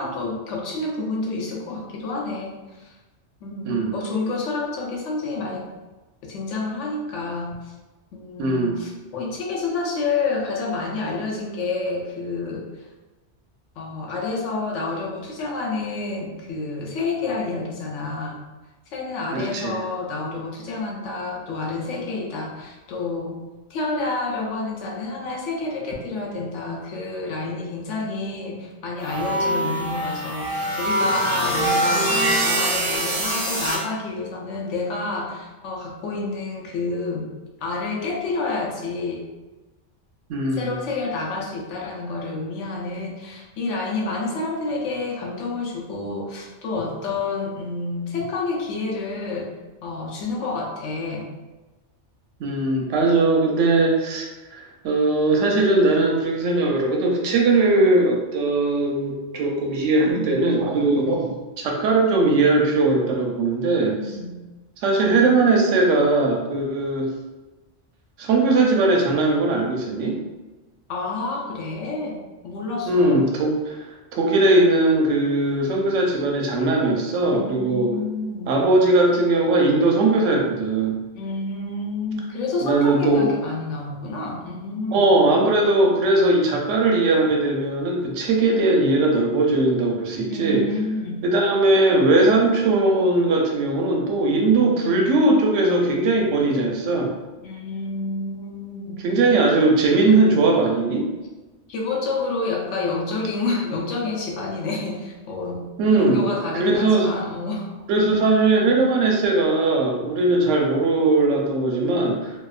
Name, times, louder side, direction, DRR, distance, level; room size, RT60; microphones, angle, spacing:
voice 1, 0.0-2.9 3.4-5.7 6.2-7.7 8.1-12.6 13.8-18.4 18.9-23.4 23.7-37.3 37.6-39.2 40.5-49.5 49.8-51.2 63.9-64.4 70.9-73.2 77.3-78.5 81.1-85.1 90.3-91.2 92.2-92.3 97.4-99.0 101.7-105.6 106.0-107.7 108.2-108.3, left 3 dB, 80° left, -1 dB, 0.9 m, -29 dB
voice 2, 8.4-8.8 19.3-19.8 40.3-40.8 52.4-54.3 54.5-64.0 64.8-67.1 68.2-70.2 72.9-73.5 74.1-77.9 78.5-81.0 82.6-83.3 84.9-90.6 91.2-97.1 99.0-101.0 105.8-106.2 106.6-107.1 107.9-112.3, right 2 dB, 90° right, 0 dB, 0.9 m, -19 dB
sound 1, 29.0-33.8, right 1 dB, 40° right, 0.4 m, -23 dB
2.8 x 2.1 x 2.3 m, 1.2 s
omnidirectional pair, 1.2 m